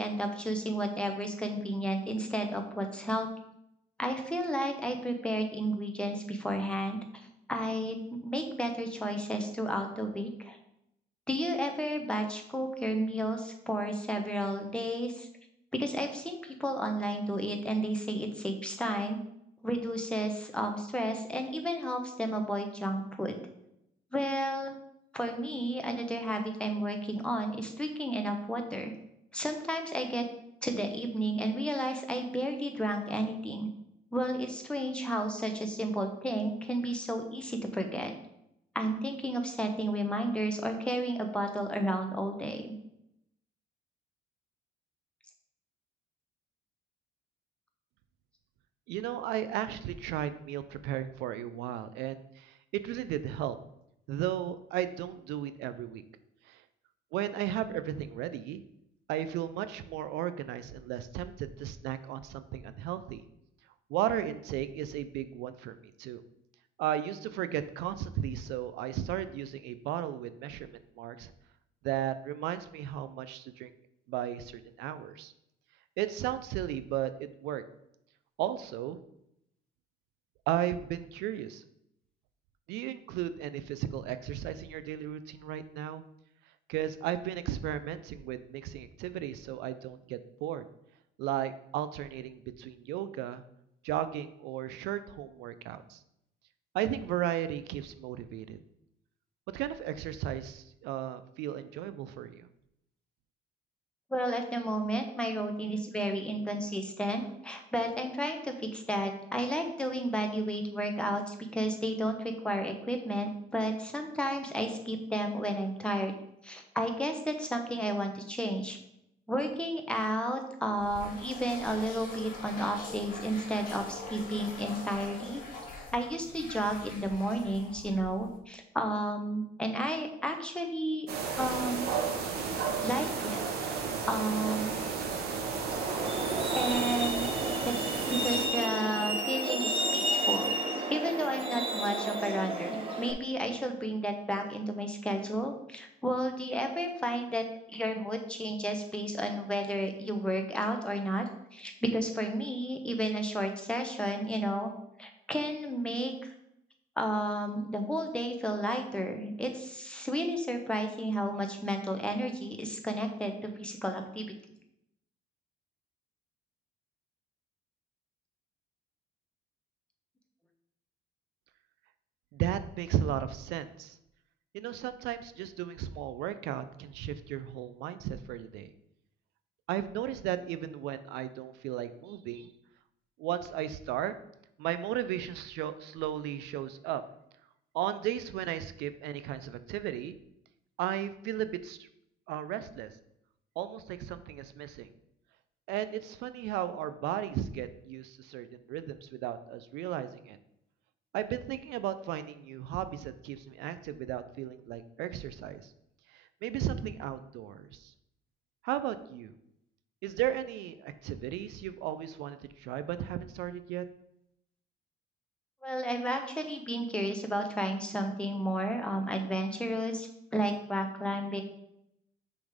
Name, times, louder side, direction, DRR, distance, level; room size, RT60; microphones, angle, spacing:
voice 1, 0.0-3.3 4.0-10.6 11.3-15.3 15.7-19.2 19.6-23.4 24.1-24.8 25.1-28.9 29.3-30.3 30.6-33.7 34.1-38.1 38.7-42.7 104.1-116.1 116.4-118.8 119.3-125.4 125.9-131.1 131.4-131.9 132.8-133.8 134.1-134.8 136.5-137.3 137.6-137.8 138.1-140.5 140.9-154.7 155.0-156.3 157.0-164.3 215.6-221.4, right 1 dB, 5° left, 4 dB, 1.0 m, -32 dB
voice 2, 48.9-53.6 54.1-56.0 56.5-56.6 57.1-58.6 59.1-63.2 63.9-66.2 66.8-71.3 71.8-73.7 74.1-75.3 76.0-77.6 78.4-79.0 80.5-81.6 82.7-86.0 86.7-90.7 91.2-93.4 93.8-96.0 96.7-98.6 99.5-102.5 172.3-174.0 174.5-178.7 179.7-182.5 183.2-184.2 184.6-187.0 187.7-190.2 190.8-191.9 192.3-192.9 193.6-194.9 195.7-200.4 201.1-205.7 206.1-207.9 208.6-209.3 210.0-213.8, right 12 dB, 90° right, 13 dB, 0.4 m, -35 dB
sound 1, 120.7-128.4, left 3 dB, 55° left, 1.6 m, -44 dB
Silence in the forest, 131.1-138.5, right 5 dB, 70° right, 1.2 m, -33 dB
Truck, 135.7-143.1, right 1 dB, 30° right, 1.0 m, -32 dB
6.1 x 3.9 x 5.0 m, 0.78 s
cardioid pair, 110°, 17 cm